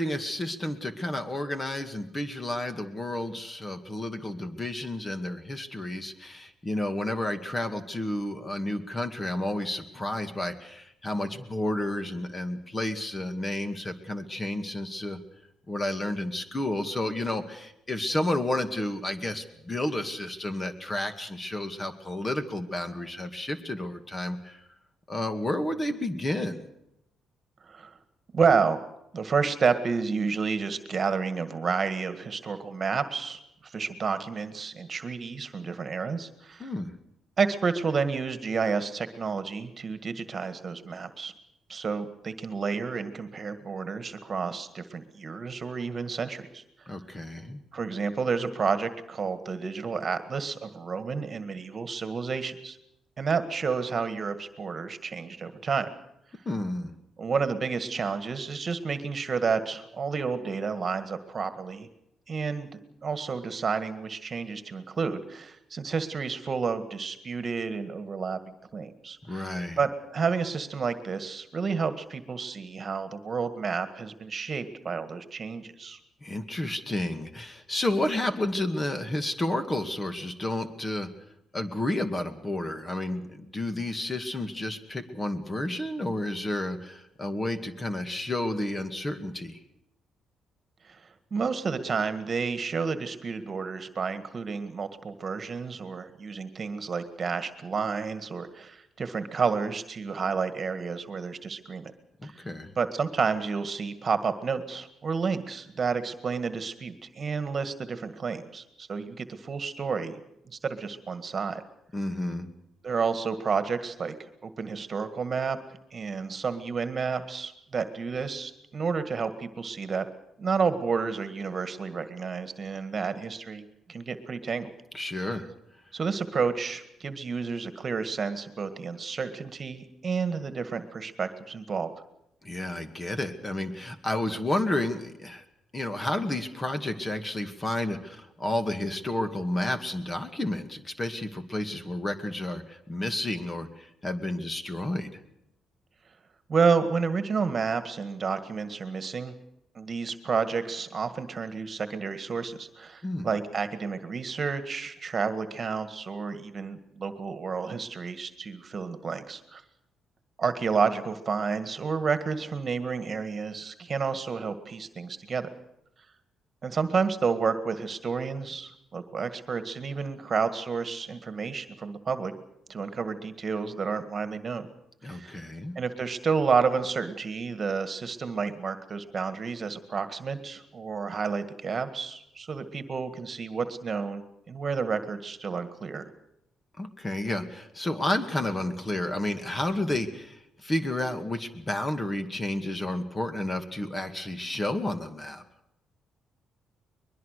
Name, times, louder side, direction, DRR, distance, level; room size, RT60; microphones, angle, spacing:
voice 1, 0.0-15.2 15.7-24.6 25.1-26.7 36.6-36.9 46.9-47.6 56.5-56.9 69.3-69.8 76.2-81.1 81.5-89.6 102.2-102.8 111.9-112.5 124.9-125.5 132.4-135.4 135.7-145.2 153.0-153.3 175.0-175.8 186.8-195.4, left 1 dB, 25° left, 8 dB, 2.3 m, -31 dB
voice 2, 27.6-28.0 28.3-28.8 29.1-36.7 37.4-41.3 41.7-46.9 47.7-52.8 53.2-55.9 57.2-61.9 62.3-62.7 63.0-68.4 68.7-69.5 69.8-76.0 90.8-101.9 102.2-102.5 102.8-110.2 110.5-111.6 112.8-114.2 114.4-115.6 115.9-120.1 120.4-124.7 125.2-125.3 125.9-131.9 146.5-149.3 149.8-159.6 160.4-165.5 166.6-172.3 172.7-174.7 175.0-175.4 175.8-186.1, right 5 dB, 40° right, 10 dB, 1.9 m, -30 dB
22.0 x 22.0 x 6.7 m, 0.84 s
cardioid pair, 90°, 0 cm